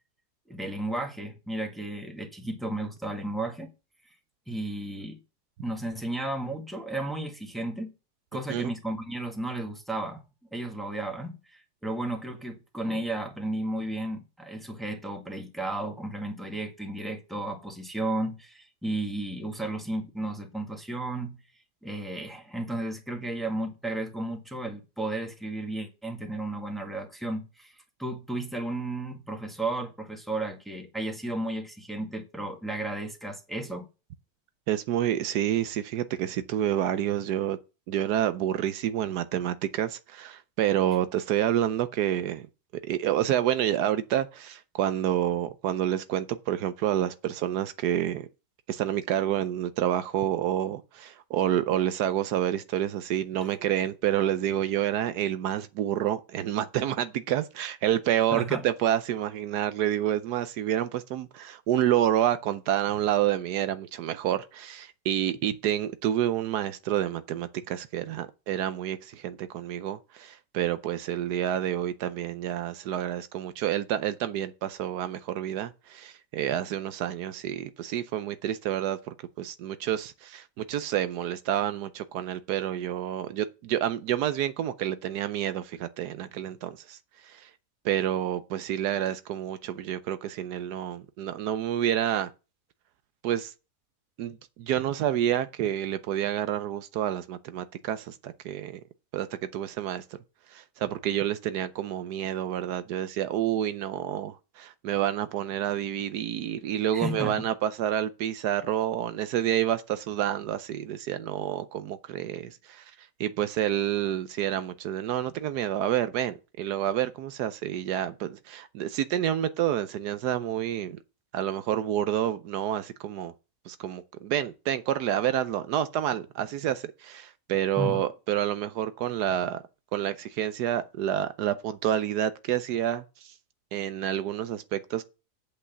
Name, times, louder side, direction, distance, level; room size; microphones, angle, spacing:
voice 1, 0.5-3.7 4.5-5.2 5.6-7.9 8.3-10.2 10.5-21.4 21.8-33.9 58.3-58.7 106.9-107.4 127.8-128.0, right 1 dB, ahead, 1.7 m, -33 dB
voice 2, 34.7-37.6 37.9-42.5 42.8-48.3 48.7-87.0 87.3-87.5 87.8-92.3 93.2-93.5 94.2-98.8 99.1-100.0 100.5-112.8 113.2-121.0 121.3-123.3 123.7-129.6 129.9-133.3 133.7-135.0, right 11 dB, 80° right, 1.2 m, -28 dB
8.5 x 5.5 x 6.8 m
omnidirectional pair, 1.7 m